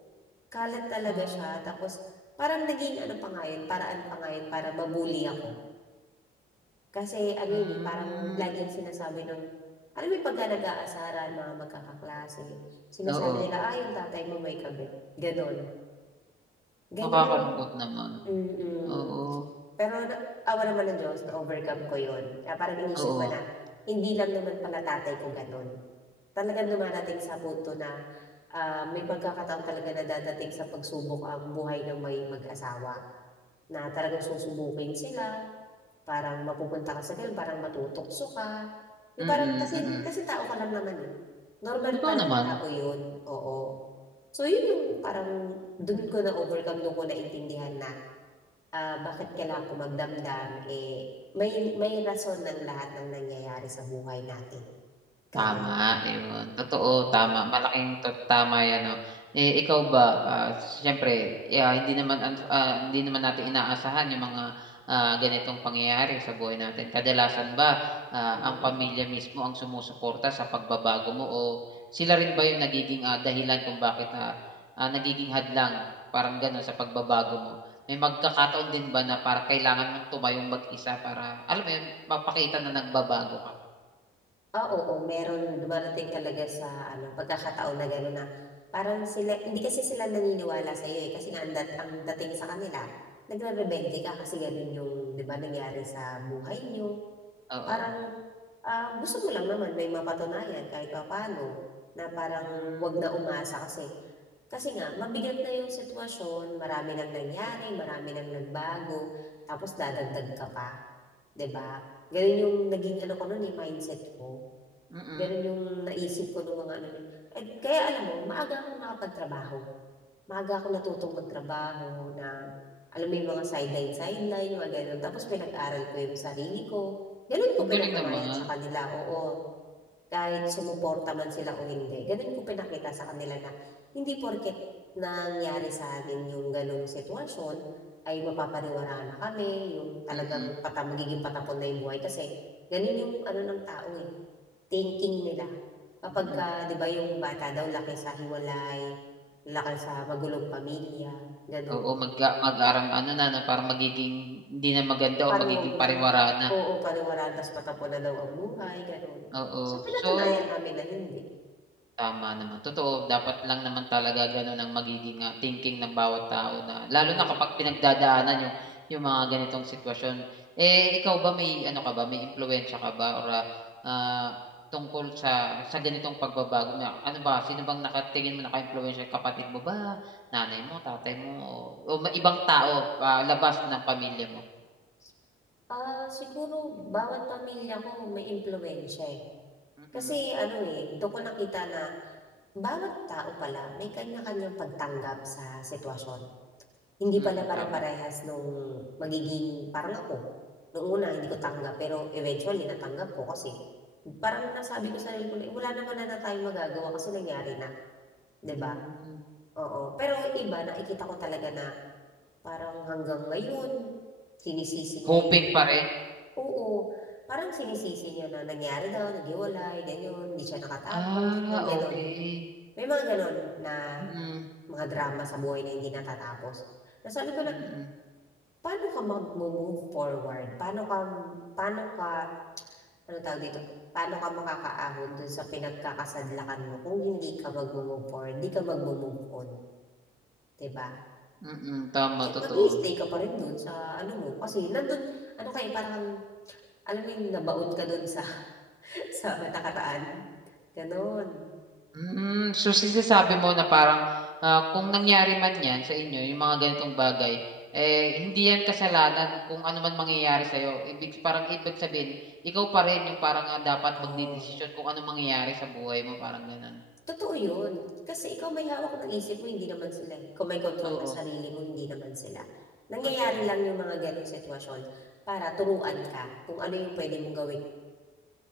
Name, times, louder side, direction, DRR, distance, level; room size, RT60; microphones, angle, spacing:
voice 1, 0.5-2.0 2.4-5.6 6.9-9.5 9.9-12.6 13.0-14.9 15.2-15.7 16.9-17.5 18.2-19.4 19.8-20.2 20.5-23.4 23.9-25.8 26.4-33.0 33.7-35.5 36.1-38.7 39.2-41.1 41.6-43.8 44.3-48.0 48.7-51.0 51.3-54.6 55.3-55.7 56.8-57.3 68.3-68.7 84.5-88.3 88.7-92.9 93.3-97.0 97.7-98.1 98.6-101.6 101.9-103.9 104.5-110.8 111.4-111.8 112.1-114.4 115.1-117.0 117.3-119.6 120.3-122.5 122.9-126.9 127.3-129.4 130.1-134.5 135.0-137.6 138.1-142.3 142.7-144.1 144.7-145.5 146.0-148.9 149.5-152.0 155.3-156.0 156.5-159.3 159.7-161.2 166.9-167.3 185.0-185.1 185.7-189.2 189.9-192.2 192.5-196.3 197.0-200.2 200.7-203.6 204.0-207.7 208.4-208.8 209.6-211.8 212.4-213.9 214.4-215.6 216.4-222.0 222.8-224.1 224.7-226.6 227.0-227.6 228.6-232.3 233.1-233.6 233.9-239.6 240.6-241.0 242.2-246.2 246.5-246.6 246.9-248.5 248.8-250.2 250.7-251.5 263.9-264.5 267.2-272.4 272.9-277.6, left 1 dB, 15° left, -2 dB, 7.3 m, -33 dB
voice 2, 1.1-1.8 7.5-8.5 13.1-13.4 17.1-18.2 18.9-19.5 22.9-23.3 39.2-40.0 42.0-42.5 55.3-71.6 71.9-74.3 74.8-75.8 76.1-77.6 77.9-83.5 97.5-97.8 102.5-102.7 114.9-115.3 127.7-128.4 140.1-140.5 146.3-146.4 151.7-156.5 159.3-160.4 162.0-170.2 170.6-173.4 173.8-174.3 174.7-180.0 180.3-184.4 189.8-190.1 197.5-197.6 208.6-209.2 215.1-215.9 220.9-222.5 224.0-224.5 227.5-227.8 241.4-242.7 251.9-257.4 257.7-262.1 262.4-266.8 270.8-271.1, right 2 dB, 20° right, 3 dB, 3.3 m, -27 dB
27.5 x 23.0 x 5.6 m, 1.4 s
cardioid pair, 90°, 20 cm